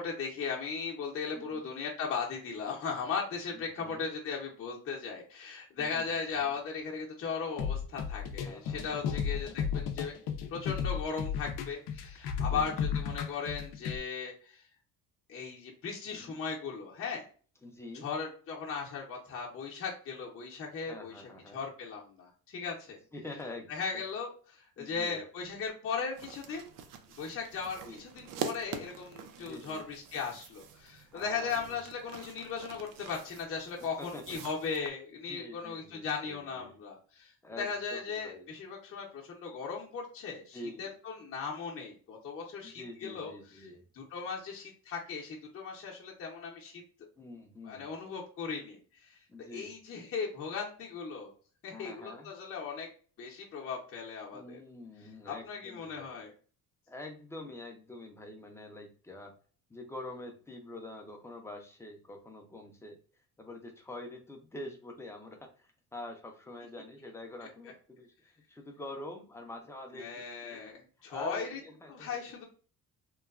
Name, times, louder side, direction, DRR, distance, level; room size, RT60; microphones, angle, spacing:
voice 1, 0.0-10.2 10.5-14.6 15.3-17.3 18.0-21.1 21.5-23.0 23.7-26.7 27.2-43.3 43.9-46.8 47.6-49.2 49.5-51.3 51.6-52.9 53.2-54.6 55.3-56.3 69.9-71.6 71.9-72.5, left 5 dB, 35° left, -2 dB, 0.7 m, -37 dB
voice 2, 1.3-1.7 3.5-4.1 5.8-6.5 8.4-9.3 12.4-12.7 16.1-16.4 17.6-18.1 20.9-21.6 23.1-24.0 24.8-25.2 27.8-28.0 29.4-29.8 31.1-31.8 33.8-34.4 35.3-36.8 37.4-38.5 40.5-40.9 42.6-43.8 47.2-47.9 49.3-49.8 51.7-52.3 54.3-56.2 56.9-59.3 59.7-63.0 63.4-70.6 71.1-72.2, left 1 dB, 5° left, 3 dB, 0.5 m, -46 dB
sound 1, 7.6-14.0, left 7 dB, 80° left, 0.6 m, -34 dB
sound 2, 26.1-34.9, right 6 dB, 60° right, 0.5 m, -45 dB
3.0 x 2.2 x 2.4 m, 0.41 s
cardioid pair, 115°, 37 cm